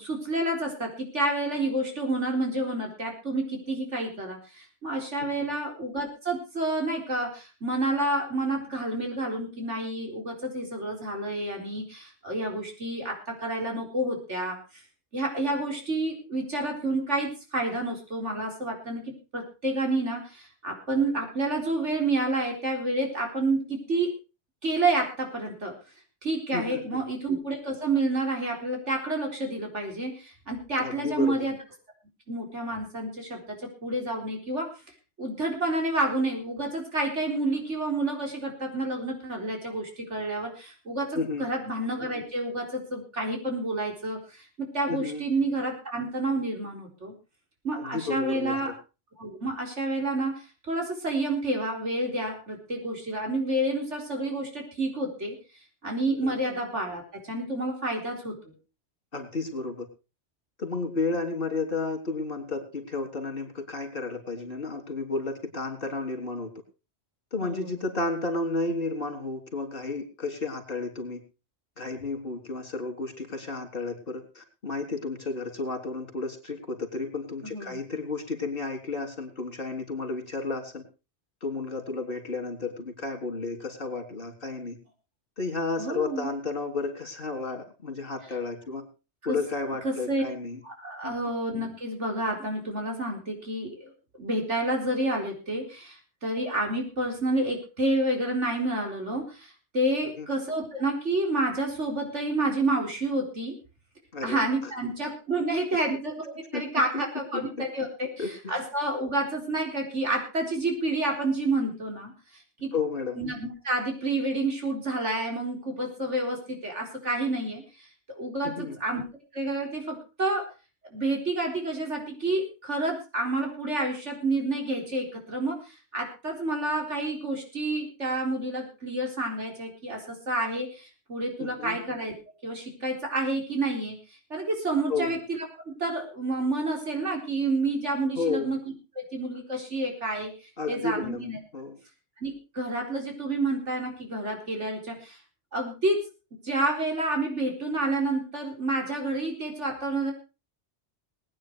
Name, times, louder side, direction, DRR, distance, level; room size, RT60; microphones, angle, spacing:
voice 1, 0.0-14.6 15.1-24.1 24.6-25.7 26.2-31.5 32.3-34.7 35.2-47.1 47.6-48.7 49.2-50.4 50.7-55.4 55.8-58.4 67.4-67.7 77.4-77.8 85.8-86.3 89.2-89.4 89.8-90.2 90.6-93.9 94.2-103.6 104.2-108.1 108.5-112.1 112.6-112.7 113.2-117.6 118.1-119.0 119.3-120.5 120.9-132.1 132.4-134.0 134.3-135.4 135.7-138.6 138.9-140.3 140.7-141.4 142.2-145.2 145.5-146.0 146.3-150.1, right 2 dB, 85° right, 2 dB, 4.5 m, -29 dB
voice 2, 26.5-27.0 30.8-31.5 41.1-41.5 44.9-45.2 47.7-48.7 56.2-56.3 59.1-59.9 60.6-66.5 67.3-71.2 71.8-80.8 81.4-84.8 85.4-88.9 89.3-90.6 91.0-91.1 100.2-100.3 104.1-104.4 106.5-107.0 107.3-107.4 108.2-108.6 112.7-113.2 118.4-118.8 131.4-131.8 134.9-135.1 138.2-138.5 140.6-141.3 141.5-141.8, left 3 dB, 50° left, 5 dB, 3.7 m, -32 dB
21.0 x 9.5 x 4.7 m, 0.32 s
omnidirectional pair, 1.2 m